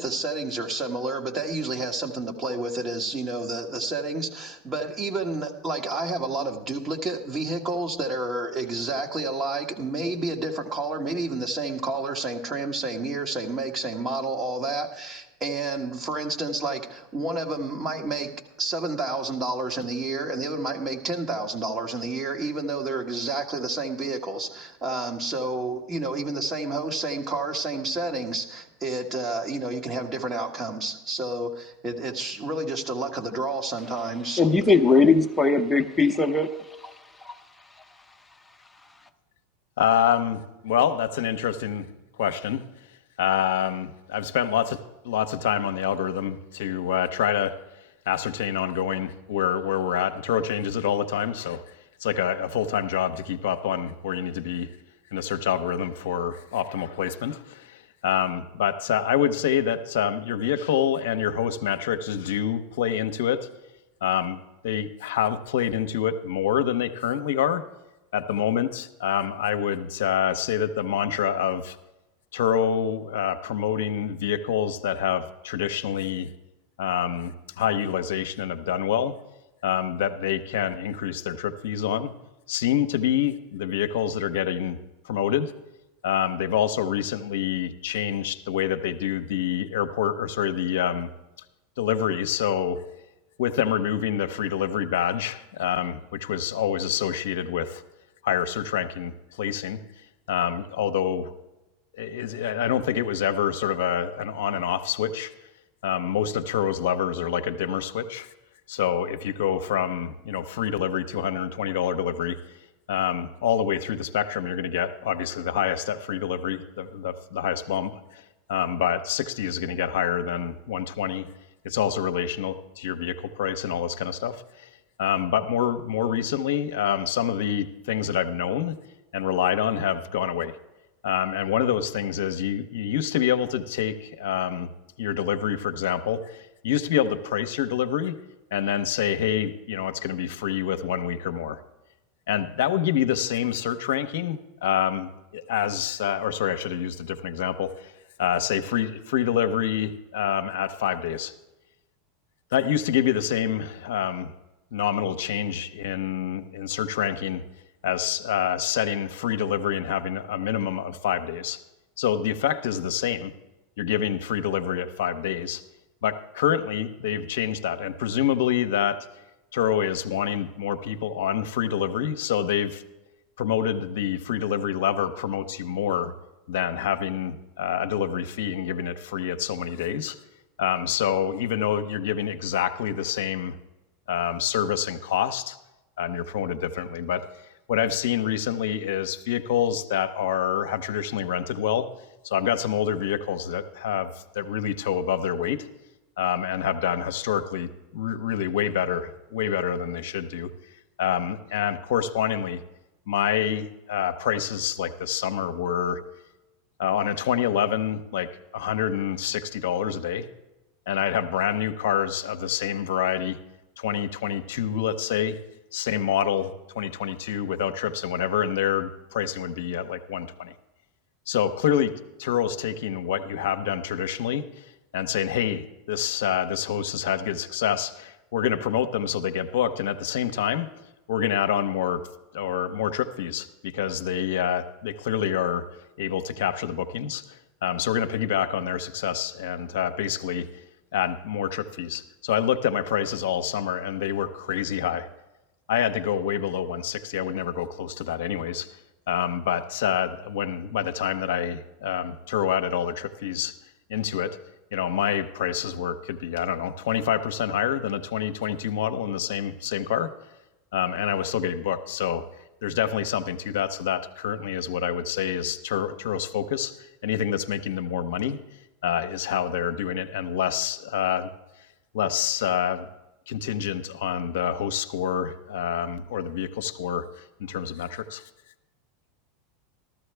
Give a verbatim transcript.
the settings are similar, but that usually has something to play with it as, you know, the, the settings. But even like I have a lot of duplicate vehicles that are exactly alike, maybe a different color, maybe even the same color, same trim, same year, same make, same model, all that. And for instance, like one of them might make seven thousand dollars in the year and the other might make ten thousand dollars in the year, even though they're exactly the same vehicles. Um, so, you know, even the same host, same car, same settings, it, uh, you know, you can have different outcomes. So it, it's really just a luck of the draw sometimes. And do you think ratings play a big piece of it? Um, well, that's an interesting question. Um, I've spent lots of lots of time on the algorithm to uh, try to ascertain ongoing where where we're at, and Turo changes it all the time, so it's like a, a full-time job to keep up on where you need to be in the search algorithm for optimal placement. Um, but uh, I would say that um, your vehicle and your host metrics do play into it. Um, they have played into it more than they currently are at the moment. Um, I would uh, say that the mantra of Turo uh, promoting vehicles that have traditionally um, high utilization and have done well, um, that they can increase their trip fees on, seem to be the vehicles that are getting promoted. Um, they've also recently changed the way that they do the airport, or sorry, the um, deliveries. So with them removing the free delivery badge, um, which was always associated with higher search ranking placing, um, although Is, I don't think it was ever sort of a, an on and off switch. Um, most of Turo's levers are like a dimmer switch. So if you go from, you know, free delivery to one hundred twenty dollar delivery, um, all the way through the spectrum, you're going to get obviously the highest at free delivery, the, the, the highest bump, um, but sixty is going to get higher than one twenty. It's also relational to your vehicle price and all this kind of stuff. Um, but more, more recently, um, some of the things that I've known and relied on have gone away. Um, and one of those things is you, you used to be able to take um, your delivery, for example, you used to be able to price your delivery and then say, hey, you know, it's going to be free with one week or more. And that would give you the same search ranking um, as, uh, or sorry, I should have used a different example, uh, say free, free delivery um, at five days. That used to give you the same um, nominal change in, in search ranking as uh, setting free delivery and having a minimum of five days. So the effect is the same. You're giving free delivery at five days, but currently they've changed that. And presumably that Turo is wanting more people on free delivery. So they've promoted the free delivery lever promotes you more than having uh, a delivery fee and giving it free at so many days. Um, so even though you're giving exactly the same um, service and cost, um, you're promoted differently. But what I've seen recently is vehicles that are have traditionally rented well. So I've got some older vehicles that have that really tow above their weight um, and have done historically re really way better, way better than they should do. Um, and correspondingly, my uh, prices like this summer were uh, on a twenty eleven like one hundred sixty dollars a day, and I'd have brand new cars of the same variety, twenty twenty-two, let's say. Same model, twenty twenty-two, without trips and whatever, and their pricing would be at like one twenty. So clearly, Turo's taking what you have done traditionally and saying, hey, this uh, this host has had good success. We're going to promote them so they get booked, and at the same time, we're going to add on more or more trip fees because they uh, they clearly are able to capture the bookings. Um, so we're going to piggyback on their success and uh, basically add more trip fees. So I looked at my prices all summer, and they were crazy high. I had to go way below one sixty. I would never go close to that anyways. Um, but uh, when by the time that I um, Turo added all the trip fees into it, you know, my prices were could be I don't know twenty-five percent higher than a twenty twenty-two model in the same same car, um, and I was still getting booked. So there's definitely something to that. So that currently is what I would say is Turo, Turo's focus. Anything that's making them more money uh, is how they're doing it, and less uh, less. Uh, contingent on the host score um, or the vehicle score in terms of metrics.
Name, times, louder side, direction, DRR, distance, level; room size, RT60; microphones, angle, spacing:
voice 1, 0.0-18.3 18.6-34.5, right 2 dB, 30° right, 3 dB, 1.6 m, -30 dB
voice 2, 34.4-36.5 36.8-36.9 37.2-37.3, left 4 dB, 10° left, 5 dB, 0.8 m, -20 dB
voice 3, 39.8-41.9 42.2-42.6 43.2-44.8 45.0-47.6 48.1-51.6 52.0-54.7 55.1-63.5 64.0-67.6 68.1-71.8 72.3-76.3 76.8-79.1 79.6-82.1 82.5-84.8 85.0-85.5 86.0-91.1 91.8-92.8 93.4-97.8 98.2-99.8 100.3-101.3 101.9-105.3 105.8-108.3 108.7-112.4 112.9-118.2 118.5-121.3 121.6-124.7 125.0-128.8 129.1-130.6 131.0-134.7 135.0-138.1 138.5-141.6 142.3-147.9 148.2-151.3 152.5-154.3 154.7-157.4 157.8-161.6 162.0-163.3 163.8-165.6 166.0-169.1 169.5-172.8 173.4-176.1 176.5-180.2 180.6-183.6 184.1-185.6 186.0-187.2 187.7-191.9 192.2-195.6 196.2-200.5 201.0-202.6 203.1-206.0 206.8-210.3 210.9-213.4 213.8-215.4 215.7-220.5 221.3-221.9 222.2-224.7 224.9-230.7 231.1-232.1 232.3-235.6 236.0-240.5 240.9-245.1 245.7-248.7 249.1-253.6 253.9-254.4 254.7-260.1 260.7-262.2 262.6-268.4 268.8-271.3 271.9-272.9 273.3-278.2, left 10 dB, 80° left, 8 dB, 0.7 m, -26 dB
14.0 x 13.5 x 3.4 m, 1.0 s
hypercardioid pair, 110°, 0 cm